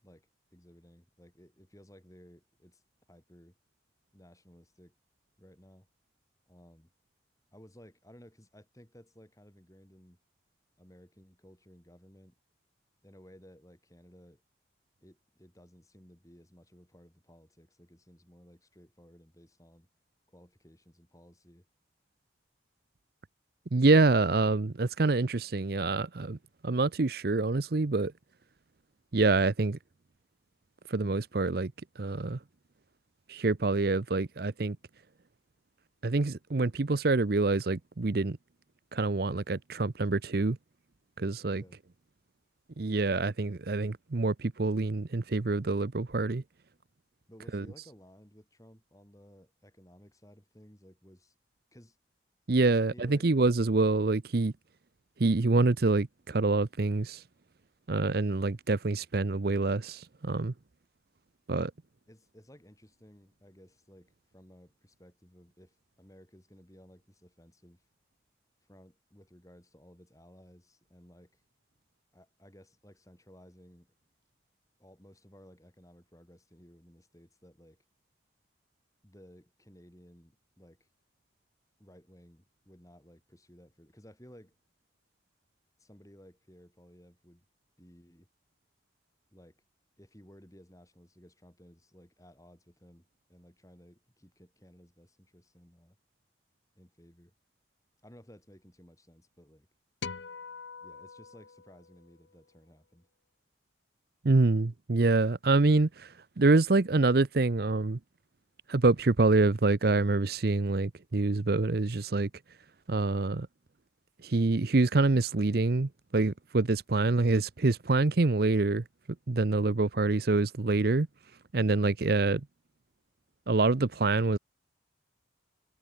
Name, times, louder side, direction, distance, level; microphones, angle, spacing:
voice 1, 0.0-2.8 3.1-3.6 4.1-4.9 5.4-5.9 6.5-6.9 7.5-10.2 10.8-12.4 13.0-14.4 15.0-19.9 20.3-21.7 41.5-41.8 47.3-51.4 51.7-52.0 52.7-53.3 62.1-67.9 68.6-71.4 72.1-73.9 74.8-77.8 79.0-80.9 81.8-84.6 85.8-87.4 87.8-88.3 89.3-89.6 90.0-96.0 96.7-97.3 98.0-99.7 100.8-103.1, equal, 20° left, 6.3 m, -57 dB
voice 2, 23.7-26.4 26.6-28.1 29.1-29.8 30.9-32.4 33.3-34.8 36.0-38.4 38.9-40.6 41.2-41.6 42.8-46.4 47.5-47.7 52.5-54.5 55.2-57.2 57.9-60.5 61.5-61.7 104.2-108.0 108.7-112.3 112.9-113.5 114.2-118.8 119.3-121.1 121.5-122.4 123.5-124.4, right 3 dB, 55° right, 0.7 m, -26 dB
sound 1, 100.0-102.5, left 5 dB, 75° left, 0.8 m, -44 dB
head